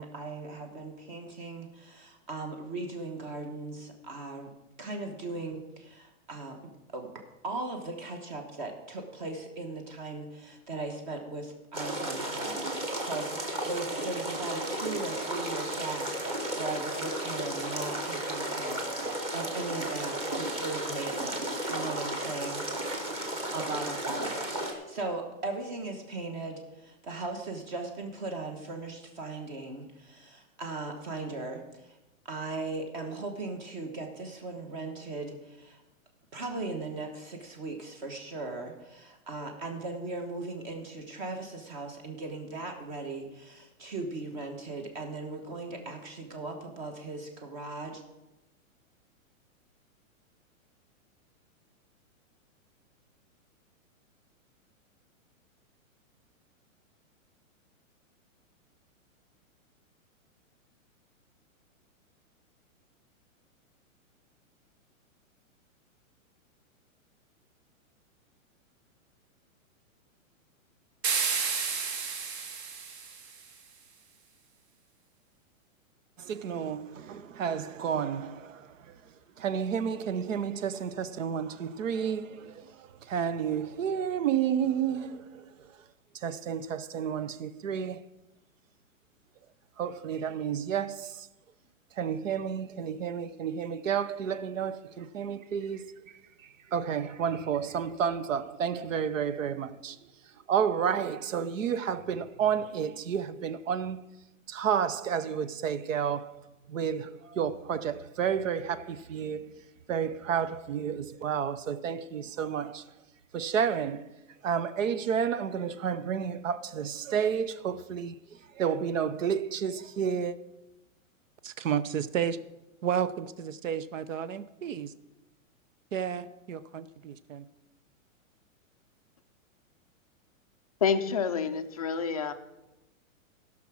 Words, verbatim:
I have been painting, um, redoing gardens, uh, kind of doing uh, all of the catch-up that took place in the time that I spent with Arthur. So there was, there was about two or three years back where I was working on not taking care of any of that routine maintenance, I want to say, about that. So everything is painted. The house has just been put on Furnished Finding, uh, Finder. I am hoping to get this one rented probably in the next six weeks for sure. Uh, and then we are moving into Travis's house and getting that ready to be rented. And then we're going to actually go up above his garage signal has gone. Can you hear me? Can you hear me? Testing, testing, one, two, three. Can you hear me? Testing, testing, one, two, three. Hopefully that means yes. Can you hear me? Can you hear me? Can you hear me? Gail, can you let me know if you can hear me, please? Okay, wonderful. Some thumbs up. Thank you very, very, very much. All right, so you have been on it. You have been on task, as you would say, Gail, with your project. Very, very happy for you. Very proud of you as well. So thank you so much for sharing. Um, Adrian, I'm going to try and bring you up to the stage. Hopefully there will be no glitches here. Let's come up to the stage. Welcome to the stage, my darling. Please share your contribution. Thanks, Charlene. It's really uh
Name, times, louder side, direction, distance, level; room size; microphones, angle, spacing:
voice 1, 0.0-4.5 4.8-6.6 6.9-7.1 7.4-22.7 23.5-32.0 32.2-35.8 36.3-48.0, right 3 dB, 35° right, 1.3 m, -38 dB
sound 1, 11.7-24.7, right 1 dB, 15° right, 1.1 m, -34 dB
sound 2, 71.0-73.4, right 5 dB, 50° right, 1.9 m, -31 dB
voice 2, 76.2-85.9 86.1-88.1 89.8-91.3 91.9-104.1 104.5-112.9 113.3-114.1 114.4-120.4 121.4-122.4 122.8-124.9 125.9-127.5, right 8 dB, 65° right, 0.8 m, -31 dB
voice 3, 130.8-132.3, left 6 dB, 30° left, 0.4 m, -28 dB
15.5 x 6.0 x 6.3 m
hypercardioid pair, 165°, 41 cm